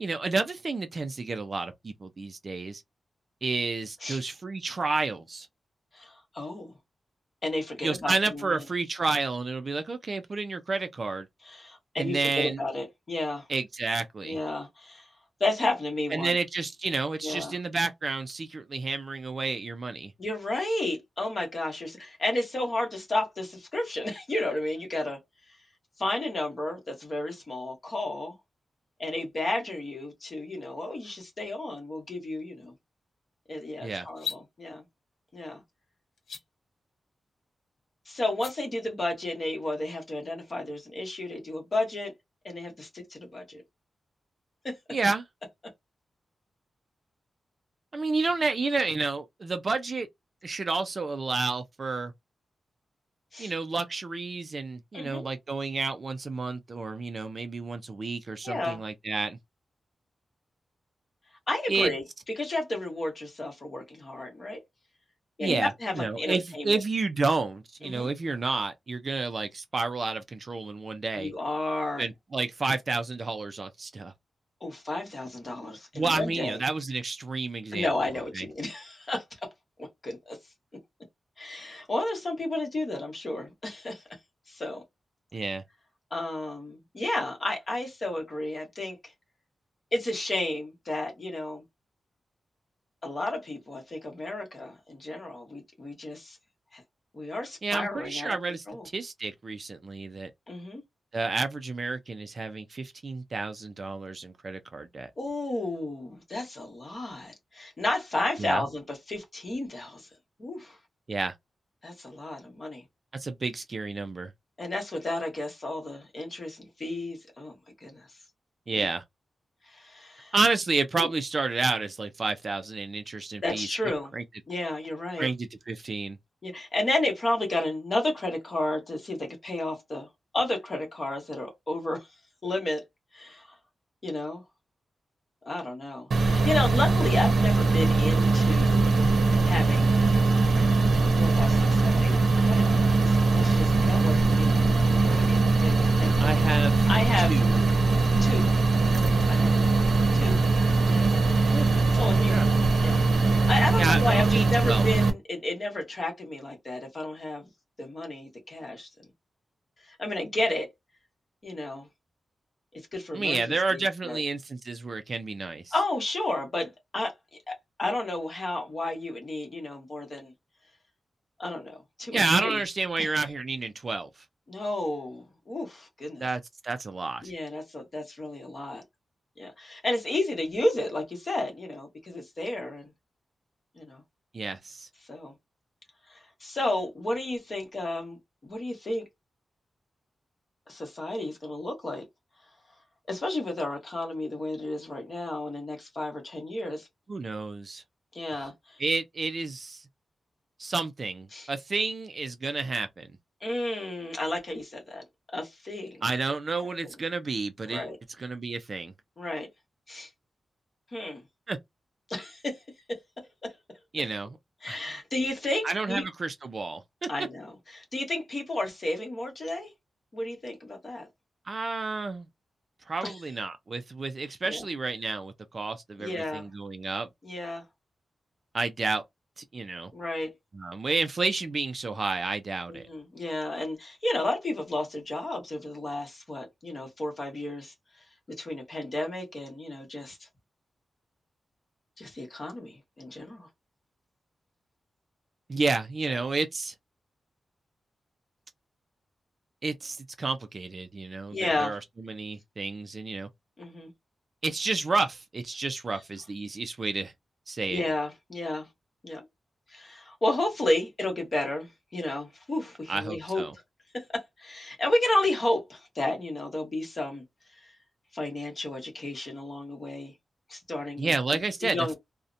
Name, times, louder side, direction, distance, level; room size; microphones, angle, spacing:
voice 1, 0.0-2.8 3.4-5.5 7.8-11.3 12.0-12.6 13.5-14.4 16.1-20.1 33.8-34.1 44.9-45.2 47.9-50.1 50.4-52.1 53.4-59.4 61.7-61.9 65.4-71.3 72.0-74.1 75.9-77.9 78.3-78.5 85.3-85.6 97.6-98.6 98.9-100.3 101.1-105.1 108.4-108.6 111.1-111.3 113.1-114.3 118.7-119.0 120.3-123.7 124.1-124.2 125.2-126.2 146.2-146.9 147.2-147.6 151.5-151.7 152.3-152.5 153.8-154.9 163.1-165.7 172.1-174.1 176.2-177.2 184.3-184.9 197.1-197.8 198.8-199.8 200.6-203.1 206.0-207.9 208.2-208.9 211.5-211.6 213.9-214.4 214.7-214.8 215.6-217.1 221.5-222.3 222.9-227.1 228.5-229.0 229.4-229.9 230.5-232.8 245.5-246.7 249.6-253.3 254.4-257.1 257.5-257.8 262.9-263.5 271.0-271.9, right 3 dB, 40° right, 0.3 m, -30 dB
voice 2, 5.9-6.7 7.4-8.5 11.4-13.5 14.2-15.1 15.4-16.3 17.2-17.5 20.2-25.2 26.0-28.4 29.0-32.7 33.5-34.8 35.3-35.6 38.1-42.1 42.4-43.6 44.6-44.7 53.3-53.5 54.9-55.3 58.4-58.8 61.5-62.0 62.4-64.6 65.4-66.8 67.2-67.3 67.8-68.1 71.2-72.1 74.6-76.6 77.7-79.5 79.8-80.4 81.4-84.0 84.5-84.8 86.1-89.0 89.9-91.6 93.0-96.4 96.7-96.8 97.1-98.3 98.7-98.9 100.5-100.8 105.2-110.1 110.4-110.8 111.8-112.8 114.6-117.6 117.8-118.1 118.7-118.9 119.7-120.3 120.9-121.1 123.4-124.1 124.5-125.3 126.4-130.1 130.3-132.1 132.4-132.8 133.1-133.5 134.0-134.4 135.4-138.9 139.4-139.9 141.1-144.6 144.9-146.4 146.9-147.3 148.2-148.5 149.3-149.5 150.1-150.4 150.9-151.2 151.9-152.4 152.8-157.5 157.8-158.9 159.8-160.7 161.4-161.9 162.7-164.2 165.7-167.1 167.5-170.3 171.4-172.6 173.0-173.1 174.5-176.3 177.2-178.8 179.4-182.9 183.8-184.0 185.1-185.3 186.1-188.2 188.4-189.0 190.7-192.0 193.1-196.9 198.1-198.8 201.3-201.5 203.4-205.0 205.3-206.0 207.7-208.0 209.2-209.5 209.9-210.1 210.9-211.2 212.1-212.6 214.6-216.0 217.1-219.7 220.1-221.1 223.0-223.2 224.4-224.7 226.0-226.5 227.2-227.6 229.9-230.3 232.7-237.7 238.4-240.2 242.0-243.5 246.1-246.2 251.3-251.8 253.6-253.9 257.7-258.7 259.0-259.2 259.7-263.4 263.9-267.2 267.6-267.7 268.1-270.1 270.5-272.0, left 2 dB, 35° left, 1.0 m, -32 dB
sound 1, 34.1-34.4 36.2-36.4 38.2-38.5, left 7 dB, 75° left, 0.9 m, -35 dB
sound 2, 136.1-155.1, right 3 dB, 75° right, 0.6 m, -22 dB
sound 3, 138.4-154.7, right 1 dB, 20° right, 0.9 m, -38 dB
2.7 x 2.1 x 2.4 m
wide cardioid pair, 160°, 0 cm